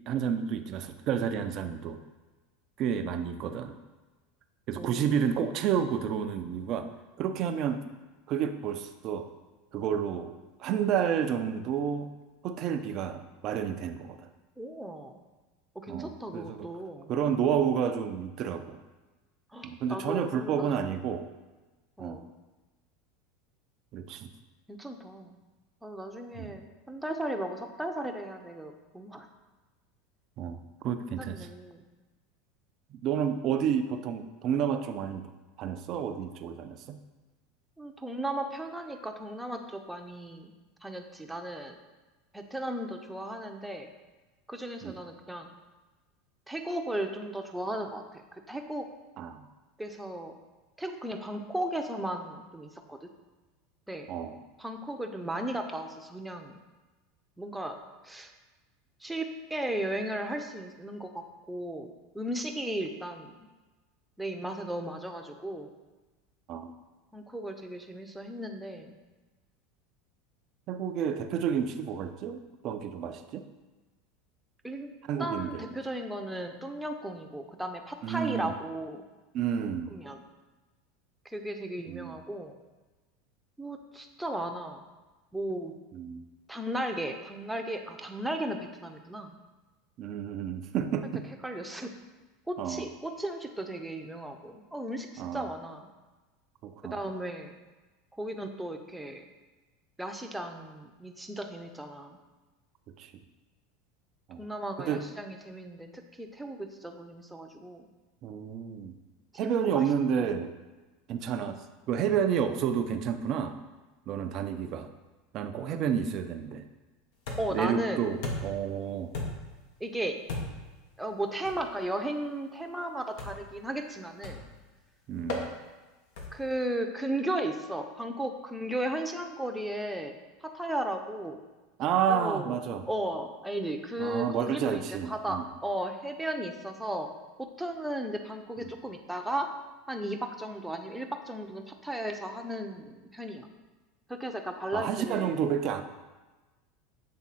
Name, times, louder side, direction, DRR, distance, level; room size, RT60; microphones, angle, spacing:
voice 1, 0.1-2.0 2.8-3.8 4.7-6.9 7.2-7.8 8.3-9.3 9.7-12.1 12.4-14.3 15.9-16.7 17.1-18.8 19.6-21.3 22.0-22.2 23.9-24.3 26.3-26.5 30.4-30.6 30.8-31.5 32.9-35.3 35.6-37.0 44.8-45.0 49.2-49.5 54.1-54.4 66.5-66.7 70.7-73.5 75.1-75.7 78.0-78.5 79.3-80.0 81.9-82.2 85.9-86.3 90.0-91.2 92.6-92.9 95.2-95.5 96.6-97.0 103.0-103.1 104.3-104.4 104.8-105.0 108.2-109.0 109.4-110.5 111.1-113.5 114.1-114.9 115.3-116.7 117.5-119.1 125.1-125.5 131.8-132.8 134.0-135.4 138.6-138.7 144.7-145.8, right 8 dB, 50° right, 8 dB, 0.5 m, -30 dB
voice 2, 4.7-5.1 14.6-15.2 15.7-17.1 19.5-21.0 22.0-22.3 24.7-25.4 25.8-29.3 31.2-31.8 37.8-40.5 40.8-41.7 42.3-43.9 44.5-45.5 46.5-48.8 49.8-50.3 50.8-53.1 53.9-54.1 54.6-56.6 57.4-57.8 58.0-58.3 59.0-63.3 64.2-65.7 67.1-69.0 74.6-74.9 75.2-79.0 79.9-80.2 81.2-82.5 83.6-84.9 85.3-85.7 86.5-89.3 91.4-91.9 92.5-95.1 95.3-95.9 96.9-97.5 98.1-99.2 100.0-102.2 104.4-107.9 109.4-109.8 110.2-110.4 117.4-118.0 119.8-120.2 121.0-124.4 126.3-131.4 132.1-132.6 132.9-137.1 137.4-139.5 139.9-143.5 144.1-145.4, right 1 dB, 5° right, 4 dB, 0.7 m, -35 dB
sound 1, 117.3-117.7 118.2-118.7 119.1-119.6 120.3-120.7 121.4-121.7 123.2-123.5 124.2-124.6 125.3-125.5 126.2-126.5, left 2 dB, 70° left, 1.2 m, -36 dB
7.4 x 3.5 x 4.2 m, 1.2 s
hypercardioid pair, 95°, 0 cm